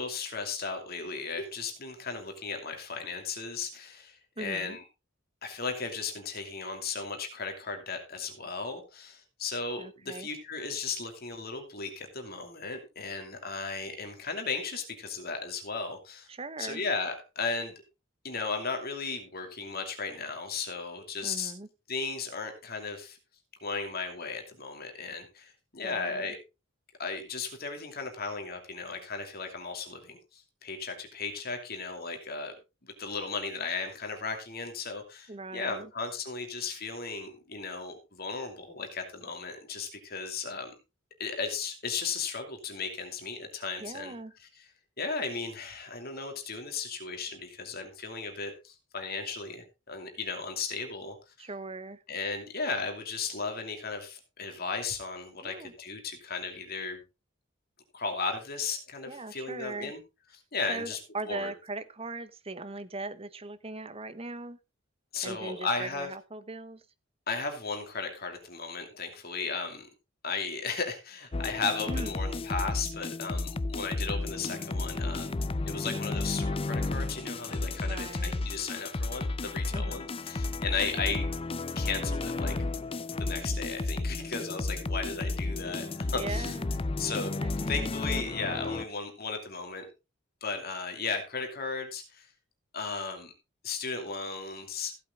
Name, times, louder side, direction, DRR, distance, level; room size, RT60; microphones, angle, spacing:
voice 1, 0.0-4.8 5.4-16.3 16.6-17.7 18.2-21.5 21.9-23.2 23.6-26.4 27.0-32.5 32.8-40.7 41.2-44.1 44.4-44.6 45.0-51.5 52.1-57.0 57.9-60.0 60.5-61.0 61.2-61.5 65.1-66.1 67.3-69.9 70.2-75.3 75.7-81.3 81.7-82.6 83.2-86.5 87.0-87.3 87.7-89.9 90.4-92.3 92.7-93.3 93.6-94.9, left 4 dB, 50° left, 5 dB, 2.8 m, -35 dB
voice 2, 4.4-4.8 9.8-10.3 16.3-16.8 21.2-21.7 25.8-26.3 35.3-35.9 43.8-44.3 51.4-52.0 55.4-55.7 59.1-59.9 60.7-64.6 65.2-66.8 71.9-72.1 77.9-78.5 79.7-80.0 86.1-86.7 87.4-87.7, right 2 dB, 30° right, 13 dB, 1.0 m, -40 dB
sound 1, 71.3-88.8, left 2 dB, 30° left, 0.5 m, -32 dB
15.5 x 8.4 x 3.8 m, 0.27 s
head